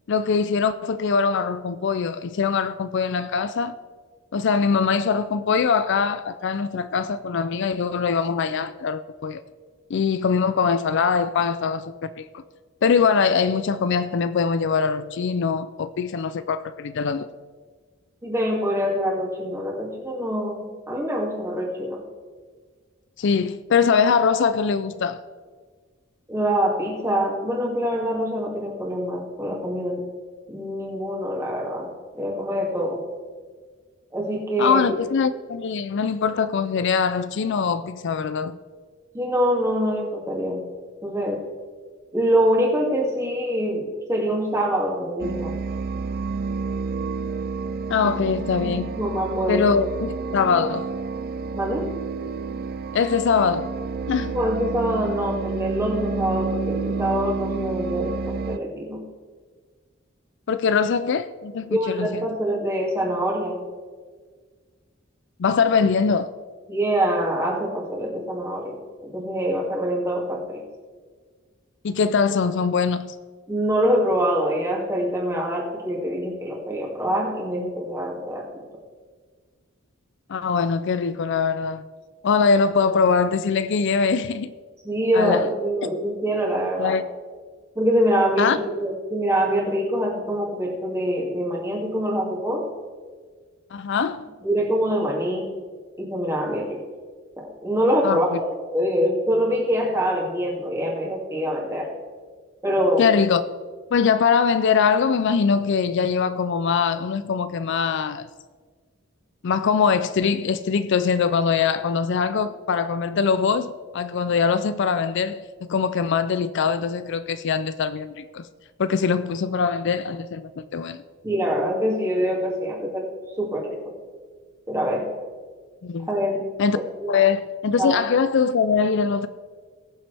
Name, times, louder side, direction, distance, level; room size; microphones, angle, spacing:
voice 1, 0.1-3.8 4.3-9.4 9.9-12.3 12.8-17.3 23.2-25.2 34.6-38.6 47.9-48.9 49.5-50.9 52.9-53.7 54.1-54.4 60.5-62.3 65.4-66.3 71.8-73.1 80.3-81.8 82.2-84.5 85.1-85.5 86.8-87.0 88.4-88.6 93.7-94.2 98.0-98.4 103.0-103.4 103.9-108.3 109.4-118.5 118.8-121.0 125.8-126.1 126.6-126.8 127.1-129.3, left 5 dB, 60° left, 0.4 m, -22 dB
voice 2, 18.2-22.0 26.3-30.1 30.5-31.9 32.1-33.0 34.1-35.0 39.1-40.6 41.0-41.4 42.1-45.6 48.0-48.1 48.6-49.6 51.5-51.8 54.3-59.0 61.7-63.6 66.7-70.6 73.5-78.4 84.8-87.0 87.8-92.6 94.4-95.5 96.0-96.8 97.4-101.9 102.6-103.1 121.2-123.1 123.4-123.8 124.7-125.1 126.1-126.4 127.0-127.2 127.8-128.0, equal, 15° right, 2.4 m, -24 dB
sound 1, 45.2-58.6, right 4 dB, 50° right, 0.4 m, -30 dB
21.0 x 7.2 x 3.4 m
head